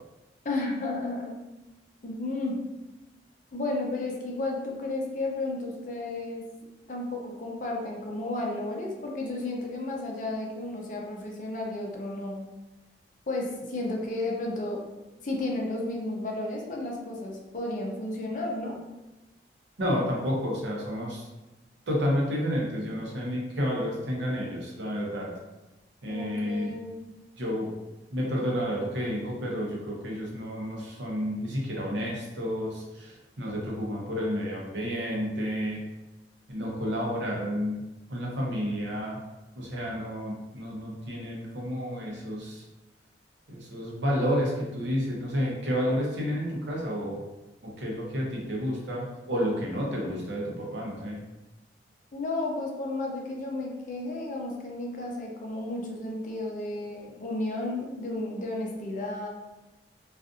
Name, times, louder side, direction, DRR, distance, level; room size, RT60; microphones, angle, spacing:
voice 1, 0.4-1.3 2.0-2.6 3.5-6.4 6.9-12.4 13.3-14.8 15.2-18.8 26.1-26.9 52.1-59.3, left 2 dB, 45° left, 0 dB, 0.5 m, -33 dB
voice 2, 19.8-21.3 21.9-25.3 26.0-26.8 27.4-27.7 28.1-35.8 36.5-37.8 38.1-39.2 39.5-42.6 43.5-47.2 47.6-51.2, equal, 85° right, -3 dB, 0.8 m, -30 dB
2.5 x 2.4 x 2.5 m, 1.0 s
head